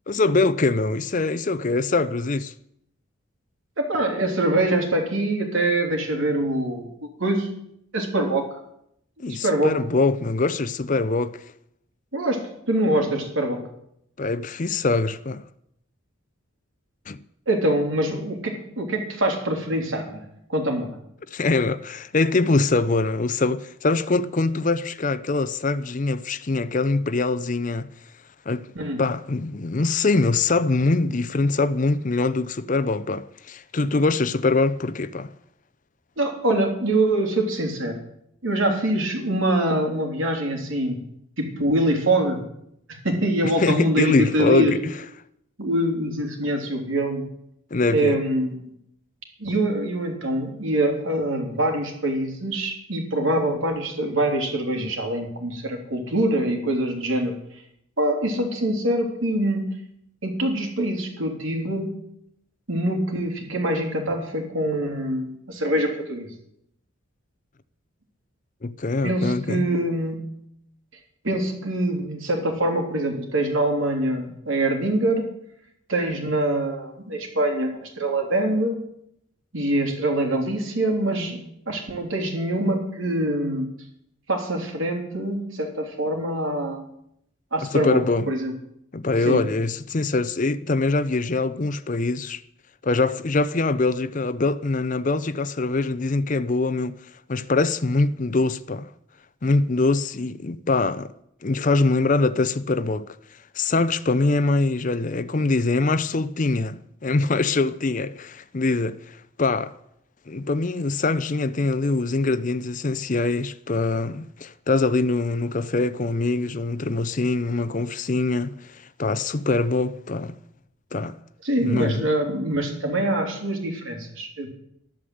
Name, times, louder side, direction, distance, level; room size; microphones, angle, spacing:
voice 1, 0.1-2.5 9.2-11.4 14.2-15.4 17.1-17.2 21.3-27.9 28.5-28.7 29.0-35.3 43.6-44.9 47.7-48.2 68.6-69.7 87.7-88.3 88.9-92.4 92.8-97.0 97.3-98.9 99.4-101.1 101.4-103.0 103.5-109.7 110.3-120.4 120.9-121.2 121.6-122.1, left 3 dB, 40° left, 0.5 m, -23 dB
voice 2, 3.8-7.5 7.9-8.5 9.3-9.7 12.1-12.4 12.7-13.6 17.5-20.2 20.5-21.0 28.8-29.0 36.2-38.0 38.4-41.0 41.4-42.4 42.9-44.8 45.6-47.3 47.9-48.7 49.4-57.3 58.0-59.7 60.2-61.9 62.7-66.3 69.0-70.2 71.2-75.3 75.9-78.8 79.5-81.4 81.7-83.7 84.3-86.8 87.5-88.0 88.3-88.5 89.3-89.4 121.4-124.6, right 1 dB, 70° right, 3.5 m, -24 dB
13.0 x 11.5 x 7.9 m
head